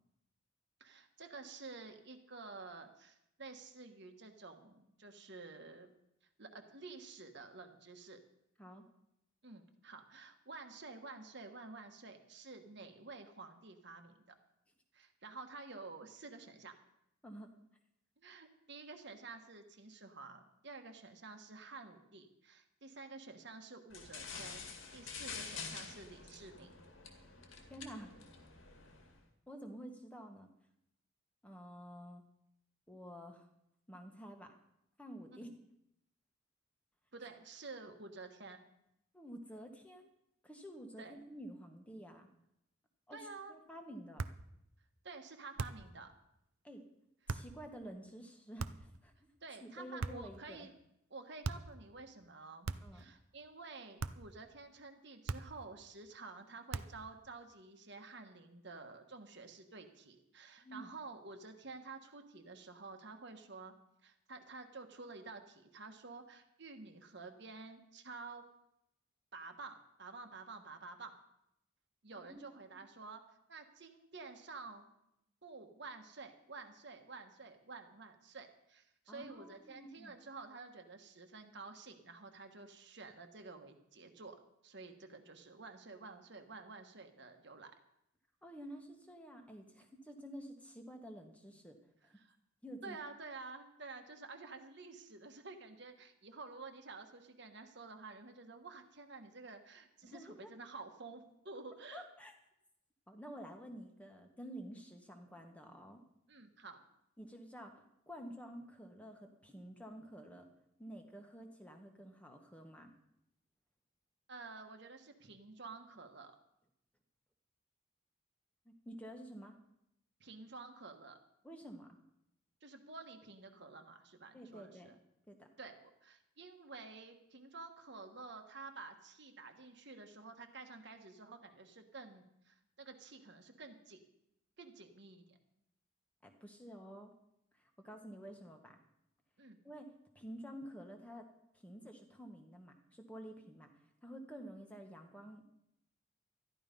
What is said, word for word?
这个是一个类似于这种就是呃历史的冷知识。好，嗯，好，万岁万岁万万岁是哪位皇帝发明的？然后它有四个选项，第一个选项是秦始皇，第二个选项是汉武帝，第三个选项是武则天，第四个选项是李世民。天哪，我怎么会知道呢？嗯、我盲猜吧，汉武嗯，帝。不对，是武则天。武则天，可是武则天对，是女皇帝啊，哦，是对啊，她发明的。对，是他发明的。哎，奇怪的冷知识，对，他发，许多又多了我可以，一个。我可以告诉你为什么哦。嗯，因为武则天称帝之后，时常他会召召集一些翰林的众学士对题，然嗯，后武则天她出题的时候，她会说，她她就出了一道题，她说玉女河边敲拔棒，拔棒拔棒拔拔棒，有人就回答说，那金殿上布万岁万岁万岁万万岁。所以武则天听了哦，之后，她就觉得十分高兴，然后她就选了这个为杰作，所以这个就是万岁万岁万万岁的由来。哦，原来是这样，哎，这这真的是奇怪的冷知识，又增加。对啊，对啊，对啊，就是而且还是历史的，所以感觉以后如果你想要出去跟人家说的话，人会觉得哇，天呐，你这个知识储备真的好丰富。好，那我来问你一个跟零食相关的哦，嗯，好，你知不知道罐装可乐和瓶装可乐哪个喝起来会更好喝吗？呃，我觉得是瓶装可乐，你觉得是什么？瓶装可乐。为什么？就是玻璃瓶的可乐嘛，是吧？你对对说的是，对，对的。对，因为瓶装可乐它把气打进去的时候，它盖上盖子之后，感觉是更那个气可能是更紧、更紧密一点。哎，不是哦，我告诉你为什么吧。因嗯，为瓶装可乐它的瓶子是透明的嘛，是玻璃瓶嘛，它会更容易在阳光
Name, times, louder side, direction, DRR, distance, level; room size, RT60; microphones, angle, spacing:
voice 1, 0.8-5.9 6.4-8.2 9.4-14.3 14.9-16.7 18.2-26.7 37.1-38.6 41.0-41.1 43.1-43.5 45.0-46.1 47.3-47.4 49.4-50.7 51.1-52.7 52.9-63.7 64.0-68.4 69.3-71.1 72.0-73.2 73.5-74.9 75.4-87.7 92.1-92.4 92.8-102.0 106.3-106.8 114.3-116.3 120.2-121.2 122.6-124.9 125.6-134.0 134.6-135.4 139.4-139.6, right 3 dB, 55° right, 5 dB, 1.5 m, -51 dB
voice 2, 17.2-17.5 27.7-28.1 29.5-30.5 31.4-32.2 32.9-33.5 33.9-34.6 35.0-35.5 39.1-40.1 40.4-42.3 43.1-44.2 46.6-46.9 47.3-49.1 49.6-50.7 52.8-53.0 60.6-60.9 72.2-72.4 79.1-80.1 88.4-91.8 92.0-92.1 92.6-93.0 100.0-100.5 101.9-102.3 103.1-106.0 107.2-110.5 110.8-112.9 118.6-119.5 121.4-122.0 124.3-124.9 125.3-125.5 136.2-137.1 137.5-138.8 139.6-141.3 141.6-143.7 144.0-145.5, equal, 5° left, 4 dB, 1.3 m, -50 dB
sound 1, 23.9-29.2, left 5 dB, 75° left, 2.0 m, -48 dB
sound 2, 44.2-44.5 45.6-45.9 47.3-47.6 48.6-49.0 50.0-50.4 51.4-51.8 52.6-53.1 54.0-54.3 55.3-55.7 56.7-57.1, right 4 dB, 80° right, 0.6 m, -41 dB
13.0 x 11.5 x 5.3 m, 0.80 s
head